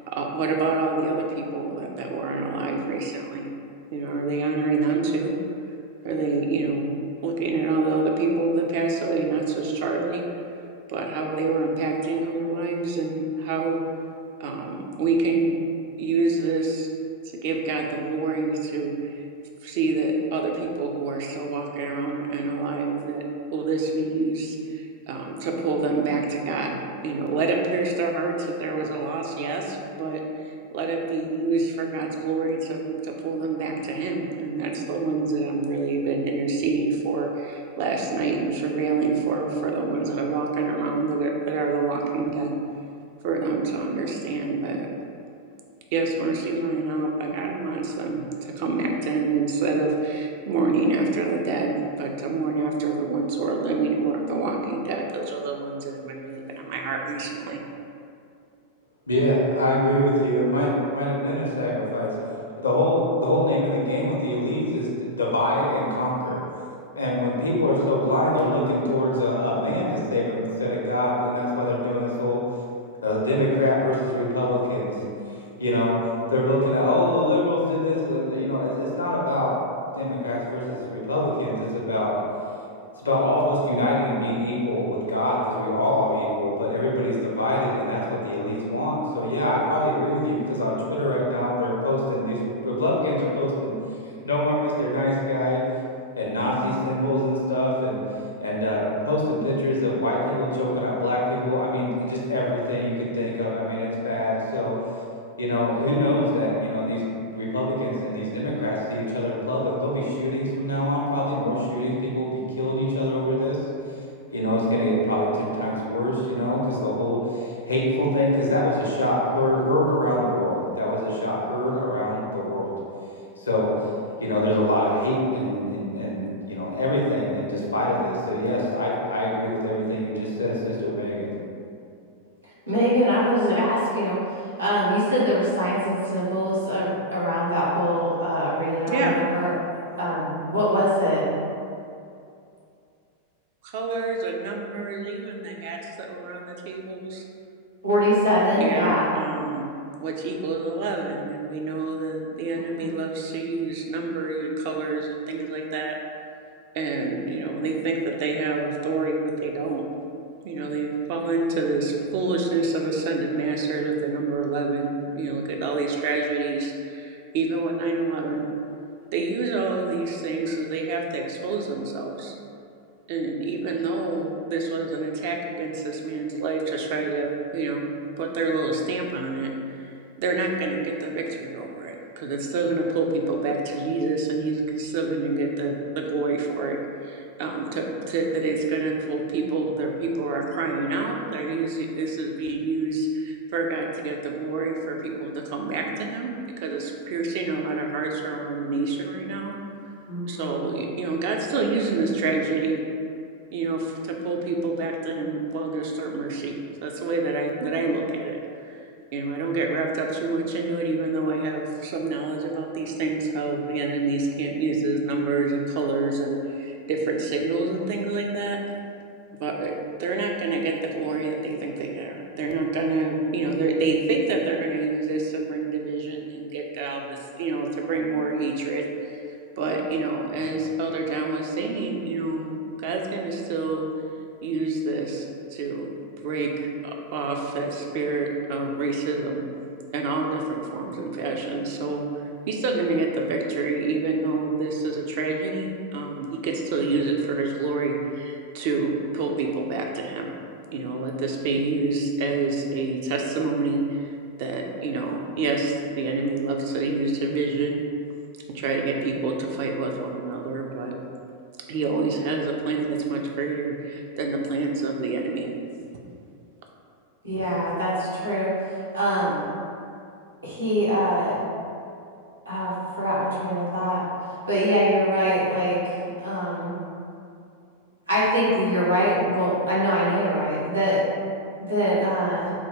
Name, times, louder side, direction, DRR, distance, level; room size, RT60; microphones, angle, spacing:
voice 1, 0.1-3.5 3.9-5.4 6.0-6.9 7.2-10.2 10.9-13.8 14.4-15.6 16.0-16.9 17.3-19.1 19.6-23.2 23.5-42.6 43.2-44.9 45.9-57.6 138.9-139.2 143.6-147.2 148.6-149.7 150.0-156.0 156.7-159.8 160.4-168.5 169.1-172.3 173.1-177.8 178.2-179.9 180.2-196.3 196.6-199.6 200.3-202.8 203.5-206.6 206.8-208.8 209.1-218.6 219.4-219.7 220.0-229.2 229.6-233.8 234.4-235.2 235.5-235.9 236.2-239.4 239.9-242.0 242.5-250.3 250.7-254.1 254.4-257.8 258.5-261.0 261.7-265.5, right 3 dB, 50° right, 2 dB, 0.4 m, -27 dB
voice 2, 59.1-62.1 62.6-66.4 66.9-72.4 73.0-75.0 75.6-76.0 76.3-79.5 79.9-82.1 83.0-93.7 94.2-95.6 96.2-98.0 98.4-104.7 105.4-107.0 107.3-113.6 114.3-122.7 123.4-123.7 124.2-131.3, left 1 dB, 75° left, -2 dB, 0.6 m, -24 dB
voice 3, 132.7-139.6 140.0-141.3 147.8-149.1 152.7-153.0 200.1-200.6 267.2-268.5 268.9-269.4 270.4-271.3 272.4-274.0 274.5-276.7 278.1-281.0 281.6-282.5, equal, 80° right, -8 dB, 0.9 m, -23 dB
2.9 x 2.2 x 3.4 m, 2.5 s
figure-of-eight pair, 90°, 0 cm